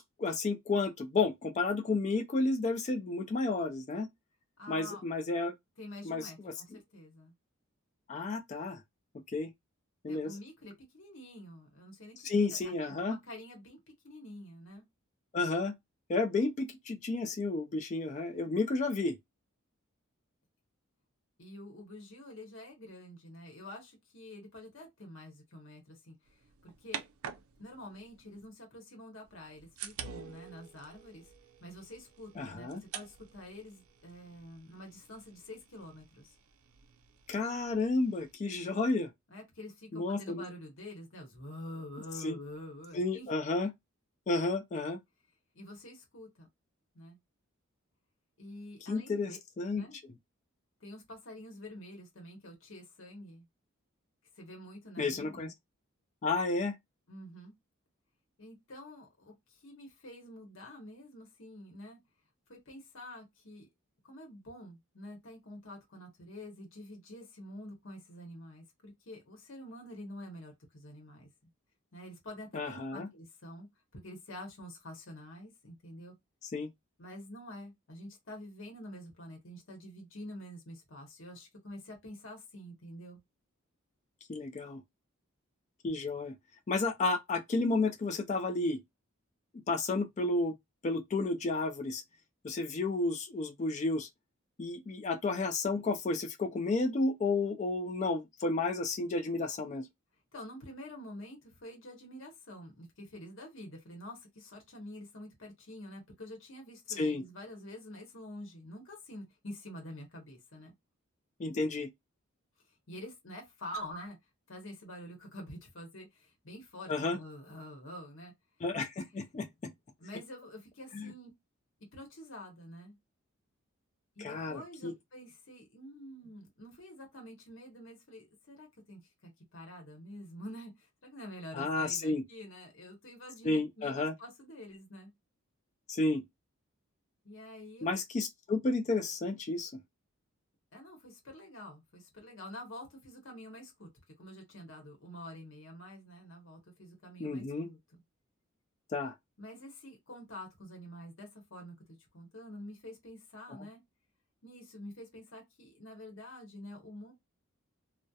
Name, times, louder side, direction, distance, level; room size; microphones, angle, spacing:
voice 1, 0.0-4.1 4.7-5.5 6.0-6.5 8.1-8.8 9.3-9.5 10.0-10.4 12.2-13.2 15.3-15.7 16.1-19.2 32.4-32.8 37.3-39.1 39.9-40.5 42.2-42.4 42.9-43.7 44.3-45.0 48.9-49.8 55.0-55.5 56.2-56.8 72.5-73.1 76.5-76.7 84.3-84.8 85.8-86.3 86.7-88.8 89.7-90.5 90.8-92.0 92.4-94.1 94.6-99.9 107.0-107.2 111.4-111.9 116.9-117.2 118.6-119.7 120.9-121.1 124.2-124.9 131.5-132.2 133.4-134.1 135.9-136.2 137.8-139.7 147.2-147.7 148.9-149.1, left 3 dB, 35° left, 0.3 m, -32 dB
voice 2, 4.6-5.0 5.8-7.3 10.0-12.7 13.0-13.8 14.0-14.9 21.4-27.0 27.6-31.3 31.6-36.4 39.3-43.3 45.5-46.5 46.9-47.2 48.4-49.4 49.7-50.0 50.8-53.5 54.3-55.5 57.1-57.5 58.4-62.0 62.5-63.7 64.0-71.3 71.9-73.7 73.9-76.1 77.0-83.2 100.3-110.7 112.9-114.2 114.5-118.3 120.0-121.3 121.9-123.0 124.2-133.9 134.2-135.1 137.2-137.9 140.7-143.9 144.2-147.8 149.4-153.8 154.4-157.1, left 1 dB, 65° left, 0.9 m, -48 dB
sound 1, 26.2-28.5 29.2-38.3, right 7 dB, 80° right, 0.4 m, -48 dB
2.7 x 2.0 x 2.2 m
head